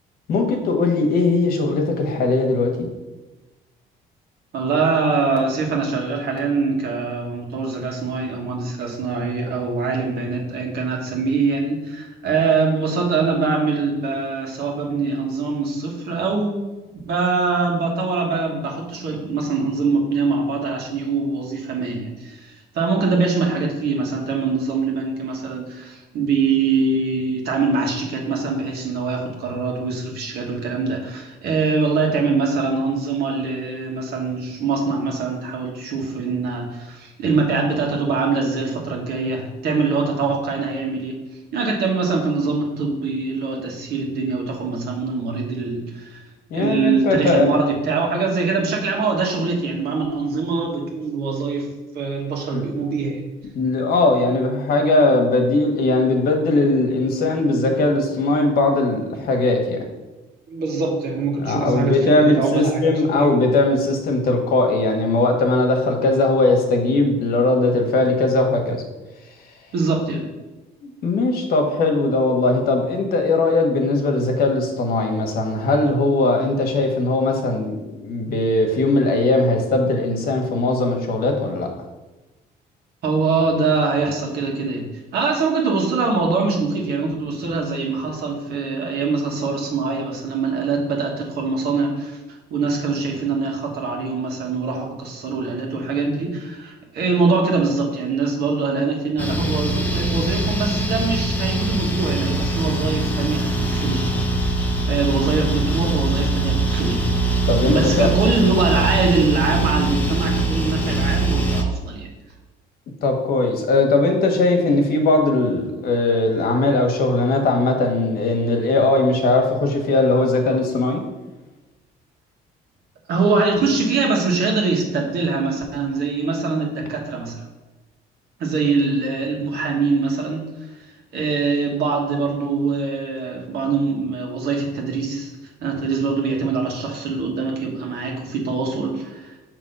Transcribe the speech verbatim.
ممكن تقول لي ايه هي شغلتك الحالية دلوقتي؟ والله يا سيف، أنا شغال حاليا كمطور ذكاء صناعي أو مهندس ذكاء صناعي أو عالم بيانات أيا كان هتسميه يعني. آه، ببساطة أنا بعمل ب- سواء ببني أنظمة من الصفر أو ب- بطور، ب- بحط شوية مثلا أنظمة مبنية مع بعض عشان يقوموا بوظيفة ما يعني. فممكن ده بيشمل حاجات كتير، مثلا تعمل نظام لبنك مثلا بيتعامل مع الشيكات مثلا بحيث ان هو ياخد قرارات ويصرف الشيكات والكلام ده. آه والله تعمل مثلا انظمه ل- مثلا مصنع مثلا تحاول تشوف ان المبيعات بتاعتها تبقى عامله ازاي الفتره الجايه، تعمل اللي هو تتوقع ان هيعمل ايه. يعني كنت تعمل مثلا في النظام الطبي اللي هو تسهيل الدنيا وتاخد مثلا من المريض ال- يعني ف... ف... التاريخ المرضي بتاعه وحاجات زي كده. بشكل عام هو ده شغلتي يعني، بعمل انظمه بتقوم بوظائف البشر بيقوموا بيها يعني. ل- اه يعني حاجة بديل، يعني بتبدل الإنسان بالذكاء الاصطناعي ببعض الحاجات يعني. بالظبط، يعني ممكن تشوف او مثلا حاجات في بتعمل العملاء، حاجات سيستم او في بتعمل سيستم تلقائي، يعني ما وقت ما انا ادخل كذا هو يستجيب لردة الفعل كذا وهكذا. بالظبط يعني. مش طب حلو ده والله. طب انت ايه رأيك بالنسبة للذكاء الاصطناعي مثلا؟ هل هو انت شايف ان هو مثلا ب- في يوم من الايام هيستبدل الانسان في معظم الشغلات ولا لا؟ هو اه ده هيحصل كده كده يعني. اه بس ممكن تبص لها الموضوع مش مخيف يعني، ممكن تبص لها زي ما حصل في ايام مثلا الثوره الصناعيه مثلا لما الالات بدات تدخل مصانع وناس كانوا شايفين ان هي خطر عليهم مثلا وراحوا كسروا الالات والحاجات دي. الموضوع كده بالظبط يعني، الناس برضو قلقانه كتير انها تاخد وظ- وظايفهم، بس ده مش هيموتوا من الجوع يعني، هيبقى في وظايف تانية هتدخل يعني. آه، الوظايف بتروح ووظايف تانية بتدخل يعني. طب انت بس شا... ككل اللي هو العائد العام على المجتمع ككل، النفع العام هو افضل يعني. طب كويس. اه، طب انت شايف ان في بعض ال- اه، الاعمال او الشغلانات عامة ان ال إيه آي مش هيعرف يخش فيها، اللي هو الذكاء الاصطناعي؟ هو هيخش فيها بس مش هيقدر يستبدلها، مثلا زي مثلا الدكاترة مثلا، زي ال- المحامين مثلا. آه، بعض برضو آه، بعض م- وظائف التدريس، لأن التدريس برضو بيعتمد على الشخص اللي قدامك يبقى معاك وفي تواصل.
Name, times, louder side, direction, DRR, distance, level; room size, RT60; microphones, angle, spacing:
voice 1, 0.3-2.9 46.5-47.6 52.5-52.6 53.5-59.8 61.4-68.8 70.8-77.8 78.0-81.7 107.5-108.1 113.0-121.0, left 2 dB, 65° left, 3 dB, 1.2 m, -19 dB
voice 2, 4.5-16.6 17.0-41.2 41.5-46.2 46.5-51.7 51.9-53.2 60.5-63.3 69.7-70.3 83.0-104.2 104.9-107.1 107.6-112.1 123.1-127.5 128.4-130.7 131.1-135.3 135.6-139.4, right 4 dB, 70° right, 1 dB, 1.4 m, -23 dB
sound 1, 99.2-111.6, right 2 dB, 10° left, 0.8 m, -22 dB
6.0 x 3.0 x 5.4 m, 1.1 s
cardioid pair, 110°, 17 cm